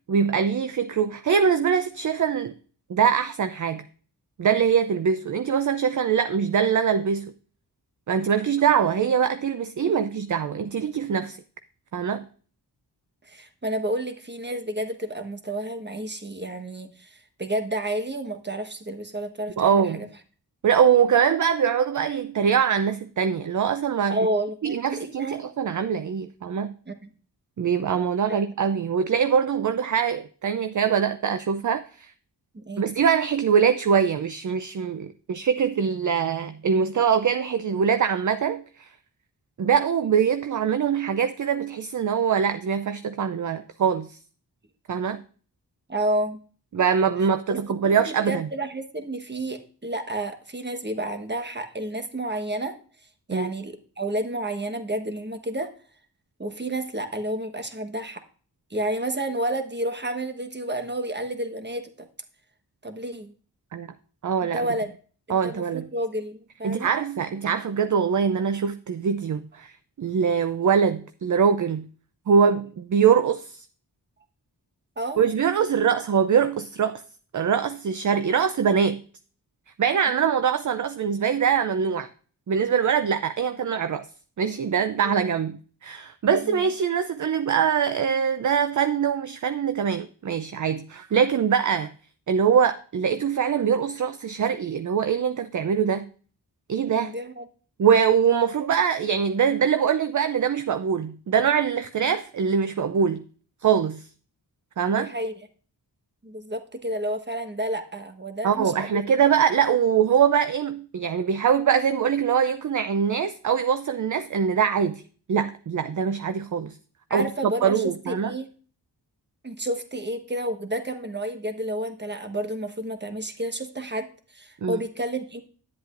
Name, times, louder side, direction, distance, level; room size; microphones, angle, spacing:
voice 1, 0.1-2.5 2.9-3.8 4.4-7.3 8.1-11.4 11.9-12.2 19.6-20.0 20.6-24.2 24.6-26.7 27.6-32.1 32.8-38.9 39.6-44.2 44.9-45.2 46.7-48.5 53.3-53.5 63.7-63.9 64.2-64.7 65.3-65.9 66.6-69.7 70.0-71.9 72.3-73.6 75.2-77.0 77.3-79.0 79.8-82.1 82.5-84.1 84.4-91.9 92.3-96.1 96.7-97.1 97.8-103.2 103.6-104.0 104.8-105.1 108.4-115.0 115.3-116.8 117.1-118.3 124.6-124.8, right 7 dB, 50° right, 0.5 m, -23 dB
voice 2, 13.3-20.1 24.1-25.4 26.9-27.1 28.3-28.4 32.5-32.8 45.9-46.4 47.5-52.7 53.3-55.7 56.4-58.2 58.7-62.1 62.8-63.3 64.5-64.9 65.3-66.9 75.0-75.3 80.1-80.2 85.0-85.2 86.4-86.6 97.0-97.5 104.9-105.3 106.2-109.0 117.1-118.5 119.4-124.1 124.3-125.4, right 1 dB, 25° right, 1.2 m, -30 dB
9.9 x 7.9 x 2.5 m
cardioid pair, 45°, 41 cm